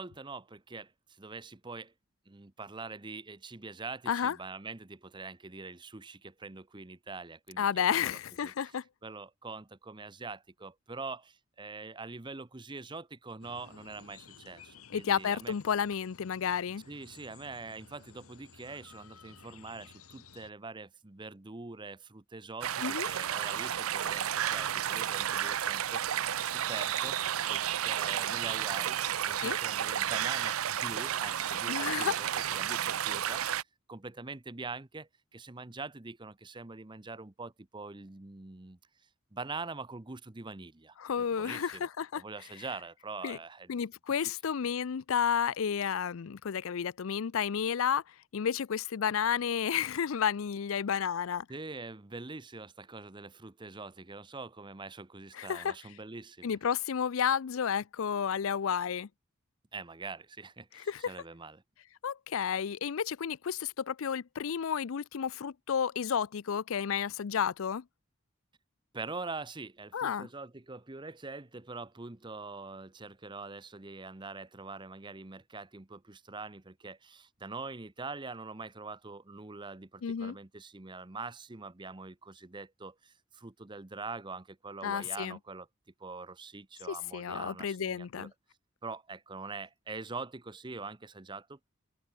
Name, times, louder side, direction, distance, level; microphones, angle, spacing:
voice 1, 0.0-1.9 2.3-8.7 9.0-15.5 16.9-33.4 33.9-38.8 39.3-41.9 42.1-43.7 44.2-44.3 51.5-56.5 59.7-61.6 68.9-85.7 86.0-88.3 88.8-91.7, right 3 dB, 20° right, 0.8 m, -44 dB
voice 2, 7.6-8.8 14.9-16.8 22.8-23.1 29.4-29.6 31.7-32.1 41.0-42.2 43.2-43.4 43.7-48.0 48.3-51.5 55.3-55.7 56.4-59.1 60.7-61.1 62.0-67.8 69.9-70.3 80.0-80.3 84.8-85.4 86.9-88.3, left 7 dB, 70° left, 0.5 m, -31 dB
sound 1, 13.4-20.5, left 5 dB, 90° left, 2.6 m, -56 dB
sound 2, 22.6-33.6, right 10 dB, 80° right, 0.6 m, -32 dB
head